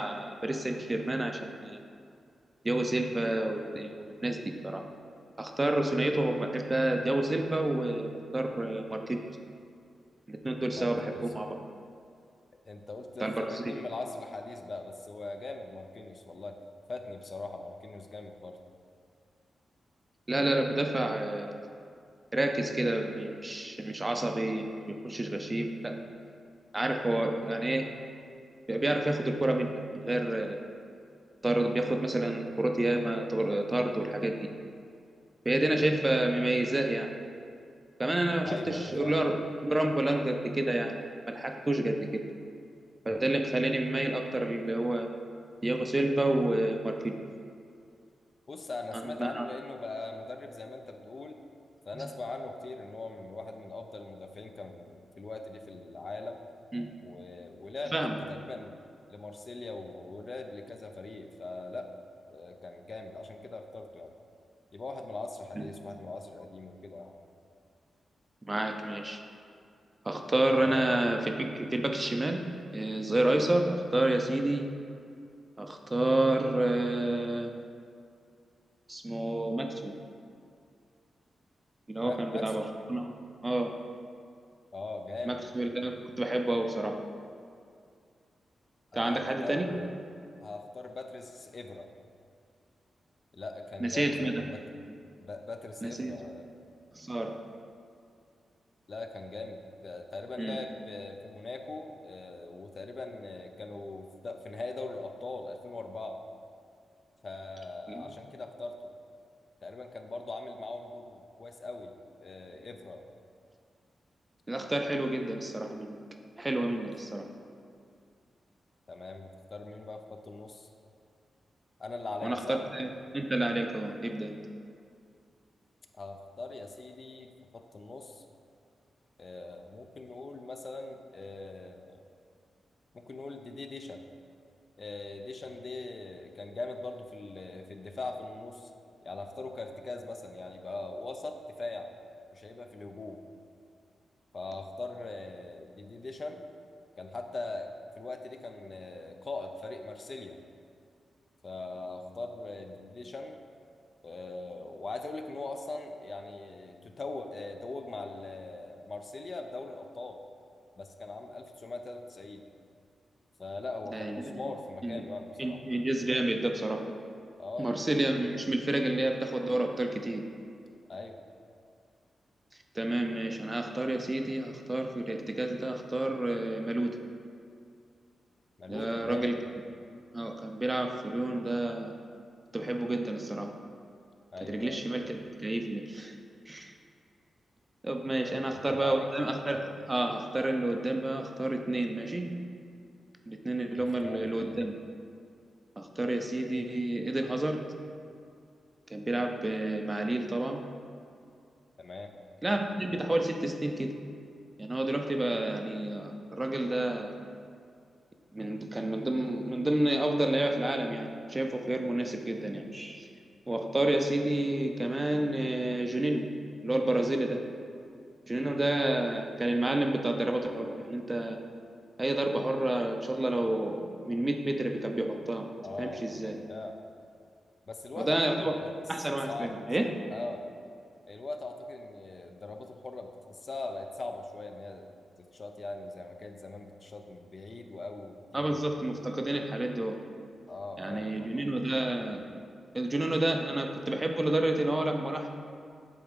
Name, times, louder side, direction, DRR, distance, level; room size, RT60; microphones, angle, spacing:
voice 1, 0.0-1.8 2.6-4.8 5.4-9.2 10.3-11.5 13.2-13.7 20.3-21.5 22.3-25.9 26.7-27.9 28.7-29.7 30.0-30.6 31.4-34.3 35.5-37.1 38.0-39.3 39.6-40.9 41.3-42.2 43.0-45.1 45.6-47.1 48.9-49.4 51.9-52.0 56.7-56.9 57.9-58.2 65.6-65.7 68.5-69.2 70.0-72.4 72.7-74.7 75.6-77.5 78.9-79.9 81.9-82.6 82.9-83.2 83.4-83.7 85.2-86.9 88.9-89.7 93.8-94.3 95.8-96.1 97.0-97.3 100.4-100.6 107.9-108.1 114.5-115.9 116.4-117.3 122.2-124.4 163.9-164.3 164.8-165.0 165.4-166.8 167.6-170.2 172.7-177.0 178.7-179.4 180.1-181.9 182.5-183.5 184.4-186.1 186.5-186.7 187.8-192.4 193.3-194.7 195.8-197.6 198.9-200.6 202.4-203.9 204.6-207.2 208.3-213.1 213.5-216.3 216.6-217.4 218.3-221.4 222.0-225.5 225.8-226.4 228.0-228.5 228.9-229.9 238.3-240.0 240.8-242.2 242.7-245.3, right 1 dB, 20° right, 4 dB, 0.5 m, -30 dB
voice 2, 10.8-11.2 12.6-16.6 16.9-18.6 38.4-39.2 48.5-51.4 51.9-56.4 57.0-58.8 59.1-61.9 62.3-64.1 64.7-67.1 70.6-70.9 82.0-82.7 84.7-85.4 88.9-89.9 90.4-91.9 93.3-94.6 95.2-96.5 98.9-106.2 107.2-108.9 109.6-113.0 118.9-120.7 121.8-122.6 126.0-128.2 129.2-132.0 132.9-134.0 134.8-138.7 139.0-141.9 142.3-143.2 144.3-146.4 147.0-150.4 151.4-153.4 154.0-160.2 160.8-162.4 163.4-165.6 167.4-167.7 170.9-171.2 178.6-179.3 184.3-184.8 188.2-189.1 193.8-194.6 201.8-202.1 225.6-226.8 227.7-228.7 229.3-229.5 230.1-230.4 231.1-234.9 235.2-238.6 240.5-241.4, left 3 dB, 45° left, 5 dB, 0.5 m, -41 dB
8.1 x 3.5 x 5.1 m, 2.3 s
cardioid pair, 100°, 0 cm